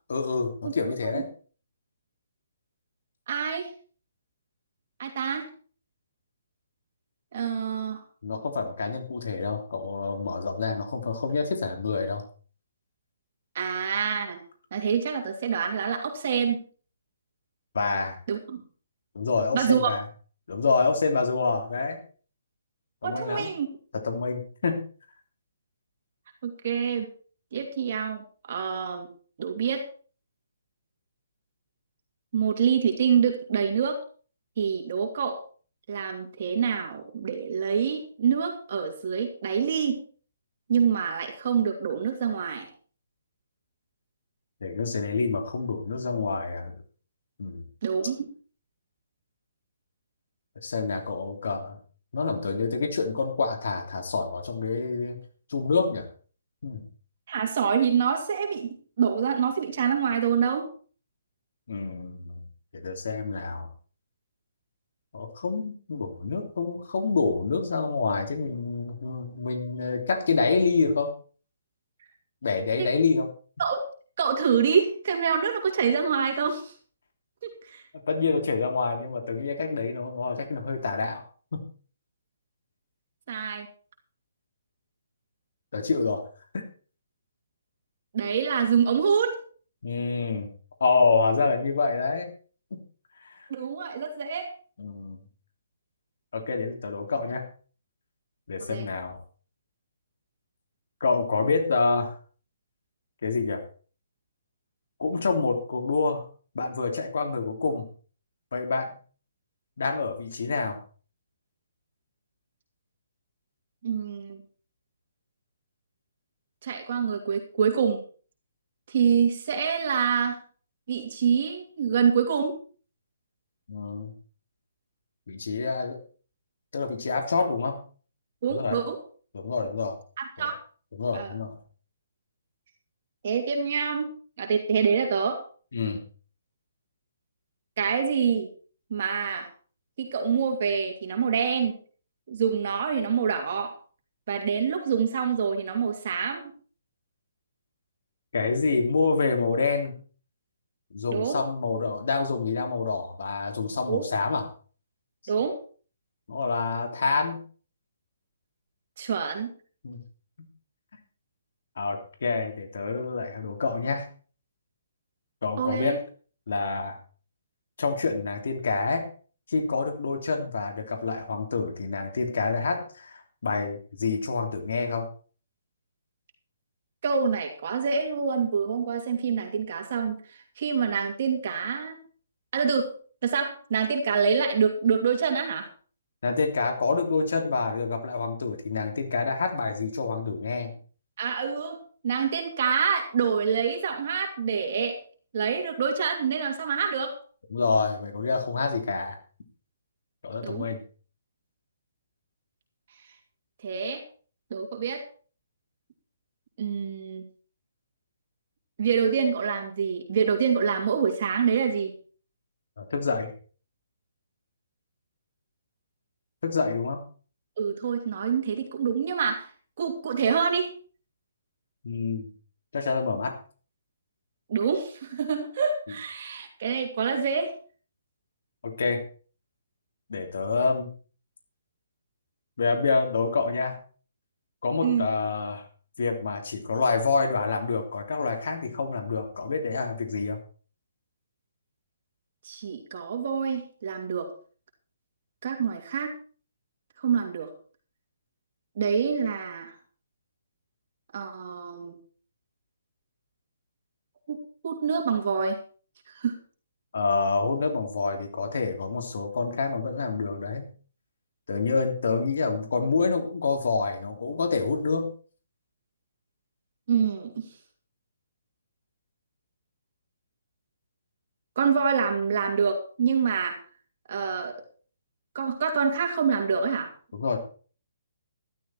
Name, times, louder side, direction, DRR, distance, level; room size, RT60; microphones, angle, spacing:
voice 1, 0.1-1.3 8.2-12.2 17.7-18.2 19.1-20.0 20.5-22.0 23.0-23.5 23.9-24.8 44.6-46.7 47.4-47.6 50.6-51.8 52.1-55.2 55.5-56.1 56.6-56.9 61.7-62.4 62.7-63.7 65.1-71.1 72.4-73.3 78.1-81.2 81.5-81.6 85.7-86.2 86.5-86.6 89.8-90.5 90.8-92.3 92.7-92.8 93.2-93.4 94.8-95.2 96.3-97.5 98.5-99.2 101.0-102.2 103.2-103.6 105.0-106.2 106.5-107.9 108.5-108.9 109.8-110.8 123.7-124.1 125.3-126.0 126.7-127.8 128.5-128.8 129.3-130.0 130.4-130.5 130.9-131.6 135.7-136.0 148.3-149.9 150.9-154.4 156.3-157.4 159.8-160.0 160.4-160.5 161.8-164.1 165.4-166.0 166.5-167.0 167.8-169.1 169.5-175.1 186.2-190.7 197.5-199.2 200.2-200.8 212.8-213.3 216.4-217.0 221.8-222.3 222.7-223.4 228.6-229.0 230.1-230.9 232.6-233.8 234.6-235.6 236.0-240.4 256.9-260.6 261.5-265.1 277.1-277.4, left 4 dB, 70° left, 4 dB, 3.2 m, -27 dB
voice 2, 3.3-3.7 5.0-5.5 7.3-8.0 13.5-14.4 14.7-16.6 18.3-18.6 19.5-19.9 23.0-23.7 26.4-27.1 27.5-29.1 29.4-29.8 32.3-34.0 34.6-35.4 35.9-40.0 40.7-42.7 47.8-48.2 57.3-60.7 72.8-72.9 73.6-73.9 74.2-76.7 77.4-77.8 83.3-83.7 88.1-89.4 93.5-94.5 98.7-98.9 113.8-114.4 116.6-118.0 118.9-120.4 120.9-122.6 128.4-129.0 130.2-130.6 131.1-131.3 133.2-134.1 134.4-135.4 137.8-138.5 138.9-139.5 140.0-141.8 142.3-143.7 144.3-146.4 151.1-151.4 153.9-154.0 155.3-155.6 159.0-159.5 165.6-166.0 177.0-180.2 180.6-182.0 182.5-182.9 183.2-185.7 191.2-195.0 195.3-197.2 200.4-200.7 203.6-204.0 204.5-205.0 206.6-207.2 208.8-211.9 217.6-219.5 219.8-220.7 224.5-227.5 234.8-235.1 242.4-244.3 245.4-246.1 247.0-247.5 248.8-249.7 251.1-252.0 254.3-255.6 256.1-256.4 266.9-267.5 271.6-273.6 274.1-274.6 275.3-276.9, right 6 dB, 45° right, 3 dB, 2.7 m, -26 dB
13.0 x 12.0 x 4.5 m, 0.40 s
hypercardioid pair, 165°, 0 cm